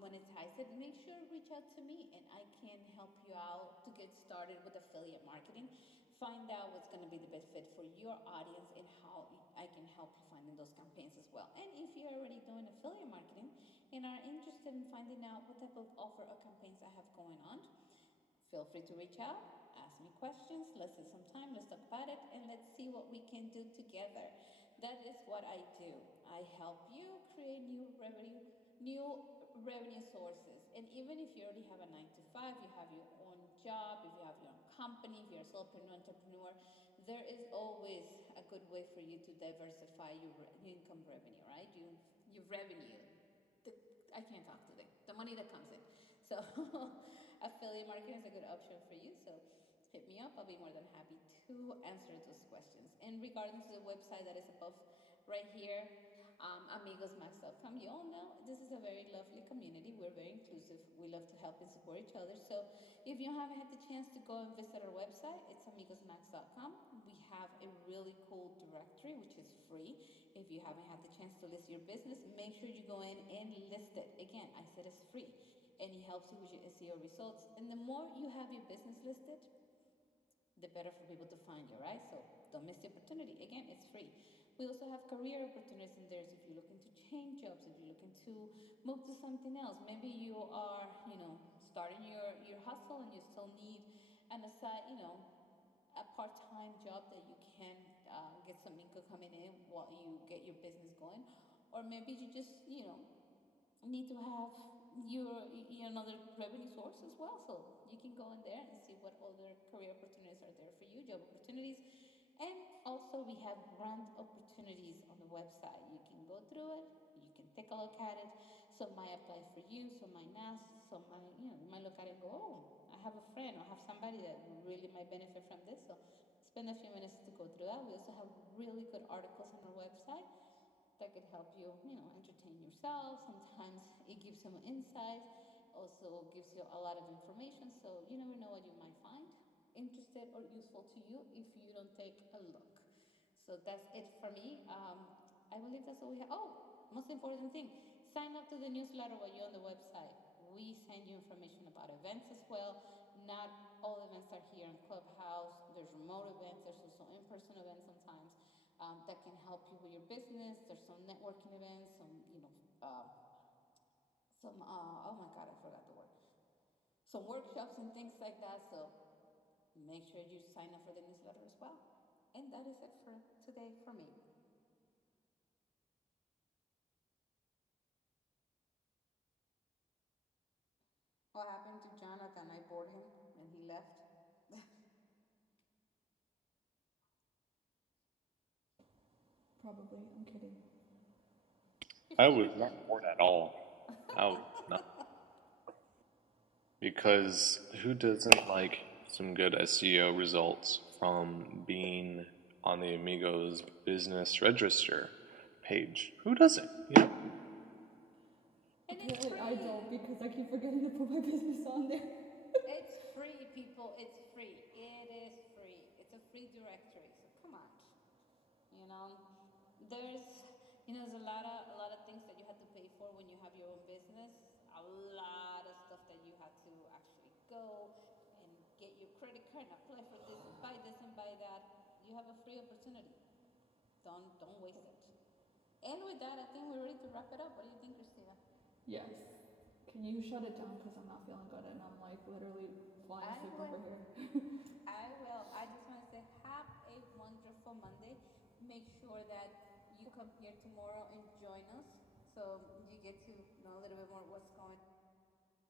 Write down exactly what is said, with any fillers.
monetize it, make sure to reach out to me and I can help you out to get started with affiliate marketing. Find out what's going to be the best fit for your audience and how I can help you find in those campaigns as well. And if you're already doing affiliate marketing and are interested in finding out what type of offer or campaigns I have going on, feel free to reach out, ask me questions, let's take some time, let's talk about it, and let's see what we can do together. That is what I do. I help you create new revenue, new revenue sources. And even if you already have a nine to five, you have your own job, if you have your own company, if you're a solopreneur, entrepreneur, there is always a good way for you to diversify your, your income revenue, right? You, your revenue. The, I can't talk today. The money that comes in. So affiliate marketing is a good option for you. So hit me up. I'll be more than happy to answer those questions. And regarding to the website that is above right here, um, amigos max dot com, you all know this is a very lovely community. We're very inclusive. We love to help and support each other. So if you haven't had the chance to go and visit our website, it's amigos max dot com. We have a really cool directory, which is free. If you haven't had the chance to list your business, make sure you go in and list it. Again, I said it's free, and it helps you with your S E O results. And the more you have your business listed, the better for people to find you, right? So don't miss the opportunity. Again, it's free. We also have career opportunities in there. So if you're looking to change jobs, if you're looking to move to something else, maybe you are, you know, starting your, your hustle and you still need an aside, you know, a part-time job that you can uh, get some income coming in while you get your business going. Or maybe you just, you know, need to have your, your another revenue source as well. So you can go in there and see what other career opportunities are there for you, job opportunities. And also we have grant opportunities on the website. You can go through it, you can take a look at it. Some might apply for you, some might not, some might, you know, you might look at it and go, oh, I have a friend or have somebody that really might benefit from this. So spend a few minutes to go through that. We also have really good articles on our website that could help you, you know, entertain yourself. Sometimes it gives some insight, also gives you a lot of information, so you never know what you might find interested or useful to you if you don't take a look. So that's it for me. Um, I believe that's all we have. Oh, most important thing, sign up to the newsletter while you're on the website. We send you information about events as well. Not all events are here in Clubhouse. There's remote events, there's also in-person events sometimes. Um, that can help you with your business. There's some networking events, some, you know, uh, some, uh, oh my God, I forgot the word. Some workshops and things like that. So make sure you sign up for the newsletter as well. And that is it for today for me. What happened to Jonathan? I bored him and he left. Probably, I'm kidding. I was not bored at all. I was not. Because who doesn't like some good S E O results from being on the Amigos Business Register page? Who doesn't? You know? Apparently I don't, because I keep forgetting to put my business on there. It's free, people. It's free. It is free. It's a free directory. So come on. You know, there's, you know, there's a lot of a lot of things that you have to pay for when you have your own business. A lot of stuff that you have to actually go and get your credit card and apply for this and buy this and buy that. You have a free opportunity. Don't don't waste it. And with that, I think we're ready to wrap it up. What do you think, Christina? Yes. Can you shut it down, because I'm not feeling good and I'm like literally falling asleep over here. I will. I just want to say have a wonderful Monday. Make sure that you come here tomorrow and join us so you get to know a little bit more what's going on.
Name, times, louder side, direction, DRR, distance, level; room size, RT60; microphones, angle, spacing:
voice 1, 0.0-18.1 18.5-19.4 19.7-28.4 28.8-42.0 42.3-43.2 43.6-43.8 44.1-79.4 80.6-95.3 95.9-103.1 103.8-116.9 117.2-126.2 126.6-130.6 131.0-139.4 139.7-145.1 145.5-146.6 146.9-153.5 153.8-162.5 162.8-163.4 164.4-166.1 167.1-168.9 169.7-171.8 172.3-174.2 181.3-183.9 184.5-184.8 191.6-191.8 192.1-192.8 193.9-194.9 197.7-198.2 208.9-209.9 212.7-212.8 213.1-217.9 218.7-219.2 219.8-224.4 224.7-231.6 232.0-233.2 234.0-235.1 235.8-238.4 243.2-243.8 244.9-249.5 249.9-252.0 252.4-254.8, left 2 dB, 40° left, 4 dB, 2.1 m, -53 dB
voice 2, 189.6-190.6 191.5-191.6 202.6-202.7 208.2-208.5 209.0-212.7 218.1-218.2 218.7-218.8 228.3-228.8 230.1-230.6 238.5-239.3 239.9-244.8 250.0-250.1, right 2 dB, 45° right, 0 dB, 1.7 m, -43 dB
voice 3, 192.2-193.5 194.2-194.4 196.8-198.8 199.1-202.3 202.6-207.3, right 7 dB, 70° right, 18 dB, 0.4 m, -31 dB
24.5 x 13.5 x 9.8 m, 2.6 s
cardioid pair, 50°, 14 cm